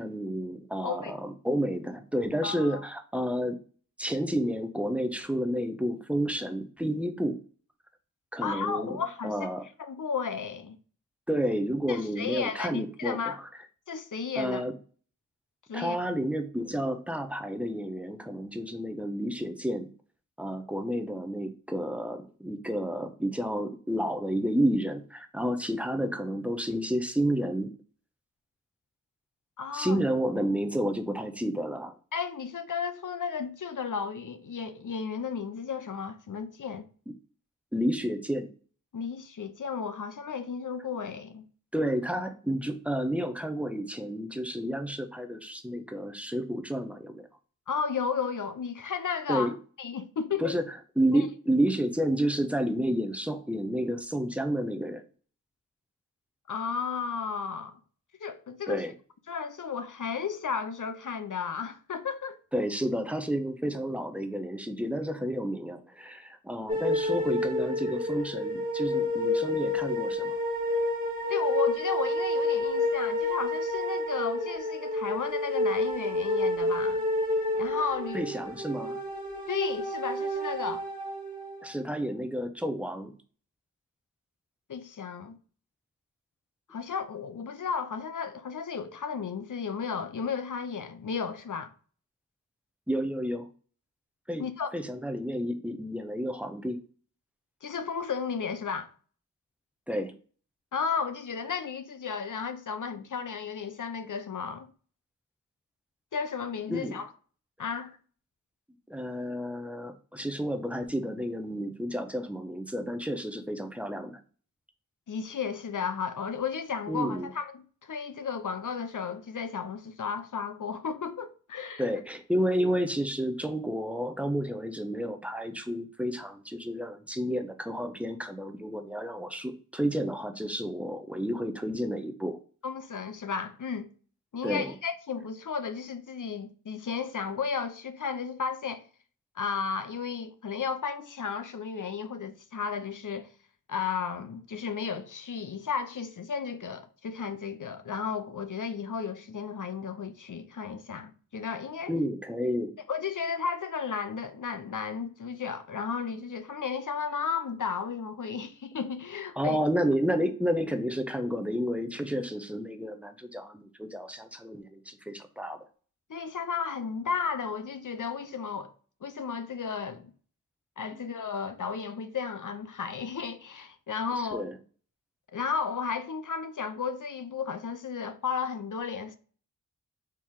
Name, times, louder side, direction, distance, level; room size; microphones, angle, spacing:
voice 1, 0.0-3.6 4.0-7.4 8.3-9.0 9.2-9.7 11.3-13.2 14.4-14.7 15.7-19.9 20.4-27.7 29.7-32.0 37.7-38.5 41.7-47.3 49.3-49.6 50.4-50.7 51.0-55.0 58.7-58.9 62.5-70.3 78.1-79.0 81.6-83.1 92.9-93.5 94.3-94.4 94.7-96.8 99.9-100.1 106.7-107.0 108.9-114.2 116.9-117.3 121.8-132.4 134.4-134.7 151.9-152.8 159.4-165.6 174.2-174.6, equal, 5° right, 0.6 m, -30 dB
voice 2, 0.8-1.1 2.4-2.8 8.4-9.3 9.8-10.8 11.9-13.4 13.9-14.6 15.7-16.0 29.6-30.1 32.1-36.9 38.9-41.5 47.7-49.5 49.8-50.5 51.1-51.3 56.5-57.8 58.2-58.8 59.3-62.4 71.3-77.0 77.6-78.2 79.5-80.9 84.7-85.4 86.7-91.7 94.4-94.7 97.6-98.9 100.7-104.7 106.1-107.1 107.6-108.0 115.1-121.9 132.6-133.9 134.3-138.8 139.4-143.3 143.7-151.9 152.9-159.6 166.1-168.7 169.0-170.1 170.8-174.5 175.3-179.2, left 6 dB, 70° left, 0.6 m, -33 dB
sound 1, 66.7-81.8, left 1 dB, 25° right, 1.6 m, -29 dB
4.4 x 3.1 x 3.6 m
wide cardioid pair, 70°, 32 cm